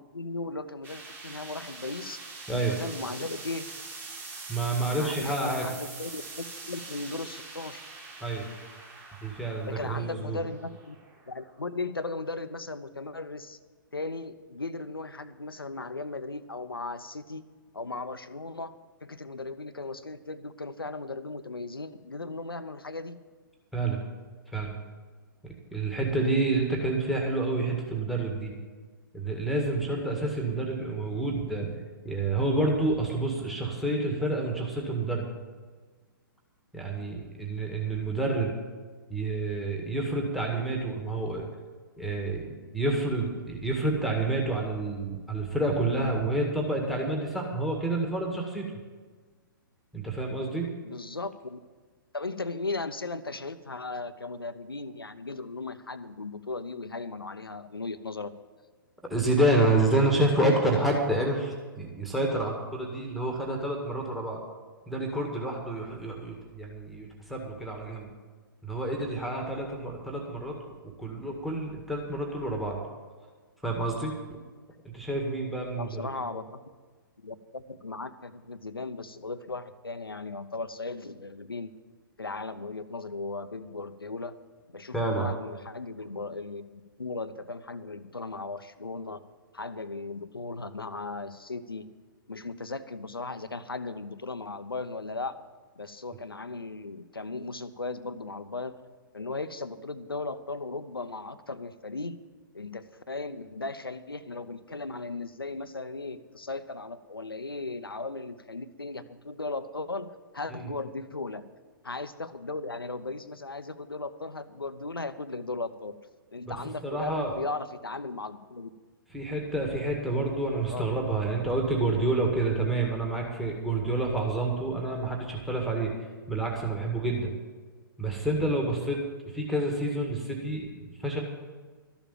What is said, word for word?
مورينيو اللي هو كان مدرب توتنهام وراح باريس، ايوه. فاهم معادلات ايه؟ ما ما عرفش معادلات يحقق حاجه. معادلات من دور ال ستاشر. ايوه دي فعلا ده لكن كلام عندك مظبوط. مدرب مثلا، يعني قول لي انت بقى مدرب مثلا متمرس تاني قدر ان هو يحقق مثلا مع ريال مدريد او مع السيتي او مع برشلونه. فكره المدربين اللي كانوا ماسكين الفريق دول كانوا فعلا مدربين متميزين، قدروا ان هم يعملوا الحاجه دي. فعلا فعلا. الحته دي اللي انت اتكلمت فيها حلوه قوي، حته المدرب دي. ده لازم شرط اساسي المدرب يبقى موجود. آه، هو برضو اصل بص، شخصيه الفرقه من شخصيه المدرب. يعني ان ان المدرب ي- يفرض تعليماته، ما هو آه، يفرض يفرض تعليماته على ال- على الفرقه كلها، وهي تطبق التعليمات دي صح، هو كده اللي فرض شخصيته. انت فاهم قصدي؟ بالظبط. طب انت مين امثله انت شايفها كمدربين يعني قدروا ان هم يحققوا البطوله دي ويهيمنوا عليها من وجهه نظرك؟ زيدان. انا زيدان أنا شايفه اكتر حد عرف يسيطر على البطوله دي، اللي هو خدها ثلاث مرات ورا بعض. ده ريكورد لوحده، يح- يح- يعني يتحسب له كده على جنب، ان هو قدر يحققها ثلاث ثلاث مرات، وكل كل الثلاث مرات دول ورا بعض. فاهم قصدي؟ انت شايف مين بقى من انا بصراحه المدربين؟ بتفق بتفق معاك في فكره زيدان، بس بضيف له واحد تاني يعني يعتبر سيد المدربين في العالم وجهه نظري هو بيب جوارديولا. بشوف ان هو فعلا. حقق الب- البطوله، انت فاهم، حقق البطوله مع برشلونه، حقق البطوله مع السيتي. مش متذكر بصراحه اذا كان حقق البطوله مع البايرن ولا لا، بس هو كان عامل كان موسم كويس برضه مع البايرن. ان هو يكسب بطوله دوري ابطال اوروبا مع اكتر من فريق، انت فاهم، ده يخليه. احنا لو بنتكلم على ان ازاي مثلا ايه تسيطر على ولا ايه العوامل اللي تخليك تنجح في بطوله دوري الابطال، هات مم. جوارديولا. عايز تاخد دوري، يعني لو باريس مثلا عايز ياخد دوري الابطال، هات جوارديولا هياخد لك دوري الابطال. انت بس عندك مدرب الصراحه بيعرف يتعامل مع البطوله دي. في حته في حته برضو انا اه. مستغربها. يعني انت قلت جوارديولا وكده تمام، انا معاك في جوارديولا في عظمته، انا ما حدش اختلف عليه، بالعكس انا بحبه جدا. بس انت لو بصيت في كذا سيزون للسيتي فشل.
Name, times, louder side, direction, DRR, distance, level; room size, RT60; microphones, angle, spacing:
voice 1, 0.0-3.7 4.9-7.8 9.6-11.0 11.3-13.6 13.9-17.4 17.7-18.8 19.0-23.1 50.8-51.6 52.1-58.3 75.8-76.6 77.2-81.7 82.2-84.4 84.7-89.2 89.5-91.9 92.3-95.4 95.8-98.7 99.1-102.2 102.5-111.4 111.8-115.9 116.3-118.7 120.7-120.9, left 3 dB, 90° left, 11 dB, 0.8 m, -37 dB
sound 1, 0.8-12.0, right 3 dB, 15° right, 2.4 m, -44 dB
voice 2, 4.5-5.7 8.2-8.4 9.2-10.4 23.7-24.0 24.5-24.7 25.4-28.5 29.1-35.3 36.7-38.5 39.1-41.5 42.0-48.7 49.9-50.7 59.1-64.4 64.9-68.1 68.6-70.6 71.0-72.8 73.6-74.1 74.9-76.1 84.9-85.3 110.6-110.7 116.8-117.4 119.1-125.9 126.3-127.4 128.0-129.0 129.3-131.2, right 2 dB, ahead, 1 dB, 1.8 m, -28 dB
13.0 x 7.2 x 9.0 m, 1.4 s
figure-of-eight pair, 120°, 12 cm